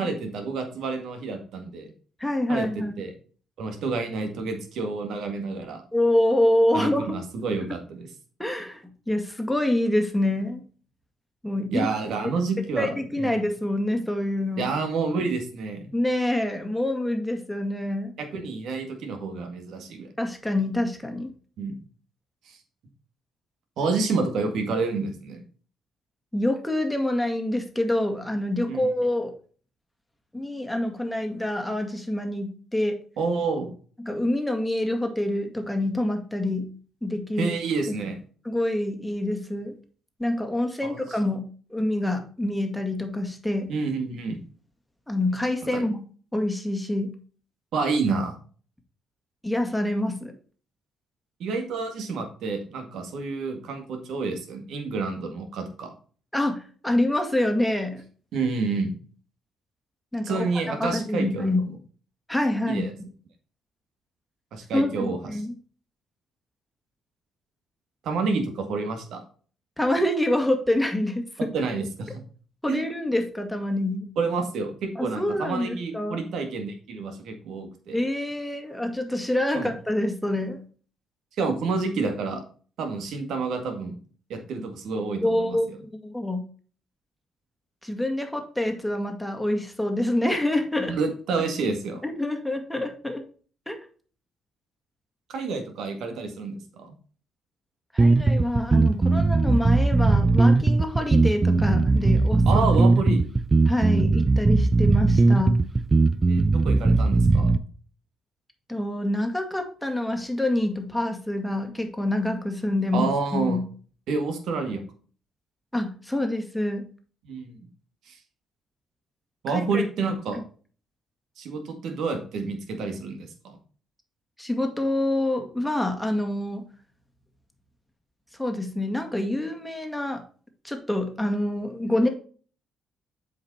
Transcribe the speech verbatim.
晴れてたごがつ晴れの日だったんで、はいは晴れいてはい。て、この人がいない渡月橋を眺めながらお歩くのはお。すごい良かったです。いや、すごいいいですね。もう今いやー、あの時絶対で期は、きないでうん。すもんね、そういうの。いやー、もう無理ですね。ねえ、もう無理ですよね。ひゃくにんいない時の方が珍しいぐらい。確かに、確かに。うん。淡路島とかよく行かれるんですね。よくでもないんですけど、あの旅うん。行に、あの、この間、淡路島に行って、おー、なんか海の見えるホテルとかに泊まったりできる。へえ、いいですね。すごいいいです。なんか温泉とか淡路島。も海が見えたりとかして、うんうんうん。あの海なんか、鮮も美味しいし、わあ、いいな。癒されます。意外と淡路島って、なんかそういう観光地多いですよね。イングランドの丘とか。あ、ありますよね。うんうんうん。なんかお普通に花畑明石海みたいに。峡とかもはいはい。綺麗です。明石そう海峡大橋。ですね。玉ねぎとか掘りました？玉ねぎは掘ってないです。掘ってないですか？掘れるんですか、玉ねぎ。掘れますよ。結あ、構なんか玉そうなんですねぎ掘りか。体験できる場所結構多くて。ええー、あ、ちょっと知らなかっしかも、たです、それ。しかもこの時期だから、多分新玉が多分やってるとこすごい多いと思いますおよ。お。自分で掘ったやつはまた美味しそうですね。絶対美味しいですよ。海外とか行かれたりするんですか？海外はあのコロナの前はワーキングホリデーとかでオーストラああー、ワーホリ。リア、はい、行ったりしてました。え、どこ行かれたんですか？と長かったのはシドニーとパースが結構長く住んでますね。ああー、え、オーストラリアか。あ、そうです。うん。ワー海外、ホリってなんか、仕事ってどうやって見つけたりするんですか？仕事はあのそうですね、なんか有名なちょっとあのごねん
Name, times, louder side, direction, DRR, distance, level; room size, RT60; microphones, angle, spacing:
voice 1, 0.0-1.9 2.5-3.1 3.6-5.8 6.7-8.1 11.7-13.4 14.6-15.9 18.2-20.1 21.6-21.8 22.5-22.6 23.8-25.4 28.7-28.9 33.2-33.7 37.4-38.2 40.8-41.0 43.7-44.4 45.7-45.8 47.7-48.3 51.4-55.9 58.3-59.0 60.2-61.7 62.7-62.9 64.5-65.2 68.0-69.2 71.4-72.2 72.7-72.8 74.2-78.0 79.5-79.7 81.4-82.4 82.8-84.0 84.3-85.4 90.9-92.0 95.3-96.9 102.5-103.2 106.3-107.6 112.9-113.6 114.1-114.8 117.2-117.5 118.1-118.2 119.4-120.4 121.4-123.6, right 4 dB, 75° right, 5 dB, 1.9 m, -29 dB
voice 2, 2.2-2.9 5.9-7.1 8.4-10.6 11.4-11.9 12.8-14.7 15.9-18.1 20.2-21.3 26.3-29.3 30.3-33.0 34.0-36.7 37.0-37.5 38.5-39.8 40.2-43.7 45.1-46.0 46.3-47.1 49.4-50.3 56.3-58.0 60.1-61.6 62.3-62.8 64.7-65.6 69.8-71.5 72.6-74.1 75.0-76.2 77.9-80.6 85.2-85.7 86.0-86.4 87.8-90.9 92.0-93.3 93.7-93.8 97.9-102.5 103.7-105.6 108.7-113.6 115.7-116.9 119.5-119.8 124.4-126.6 128.4-130.2 130.6-132.1, left 1 dB, 5° left, 5 dB, 1.9 m, -26 dB
sound 1, 98.0-107.6, right 3 dB, 30° right, 0.6 m, -19 dB
7.8 x 5.3 x 4.2 m, 0.41 s
cardioid pair, 90°, 0 cm